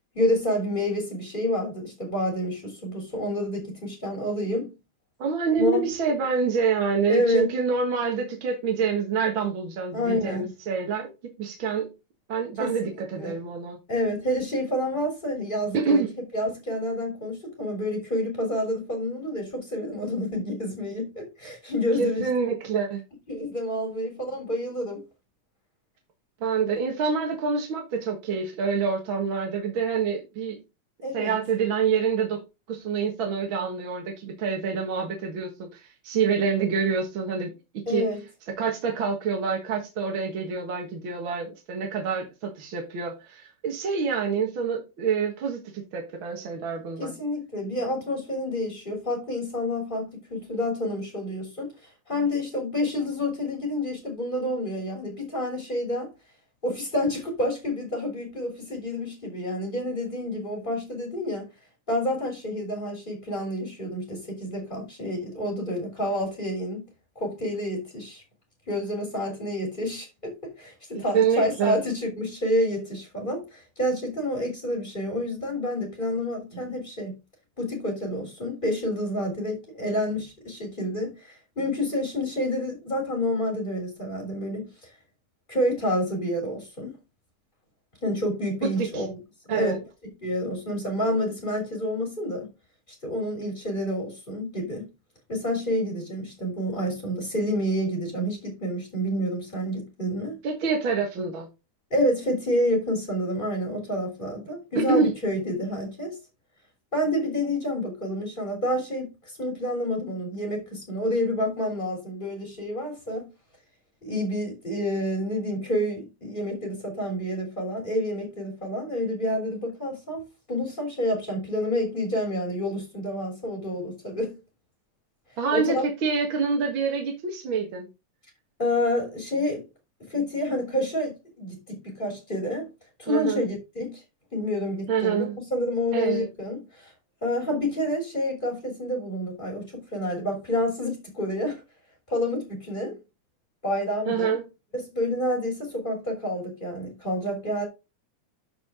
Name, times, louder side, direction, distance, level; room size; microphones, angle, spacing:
voice 1, 0.1-4.7 5.6-5.9 7.1-7.5 9.9-10.5 12.6-12.7 13.2-13.3 13.9-16.0 16.3-22.2 23.3-25.0 31.0-31.3 37.9-38.2 47.0-56.1 56.6-61.5 61.9-66.9 67.1-68.2 68.7-77.1 77.6-84.9 85.5-87.0 88.0-89.1 89.5-89.8 90.2-92.5 93.0-94.9 95.3-100.4 101.9-106.2 106.9-113.3 114.0-124.3 125.5-125.8 128.6-129.6 130.1-132.7 133.0-134.0 134.3-136.9 137.2-141.6 142.1-143.0 143.6-144.3 144.7-147.6, left 1 dB, 15° left, 3.1 m, -28 dB
voice 2, 5.2-11.1 11.4-11.9 12.3-13.8 15.7-16.1 22.0-23.0 26.4-30.6 31.1-32.4 32.7-38.0 38.6-47.2 71.0-71.8 88.8-89.0 89.5-89.8 100.4-101.5 104.7-105.1 125.4-127.9 133.1-133.5 134.9-135.4 135.9-136.3 144.1-144.4, right 5 dB, 50° right, 1.9 m, -26 dB
13.0 x 5.0 x 3.7 m
omnidirectional pair, 3.5 m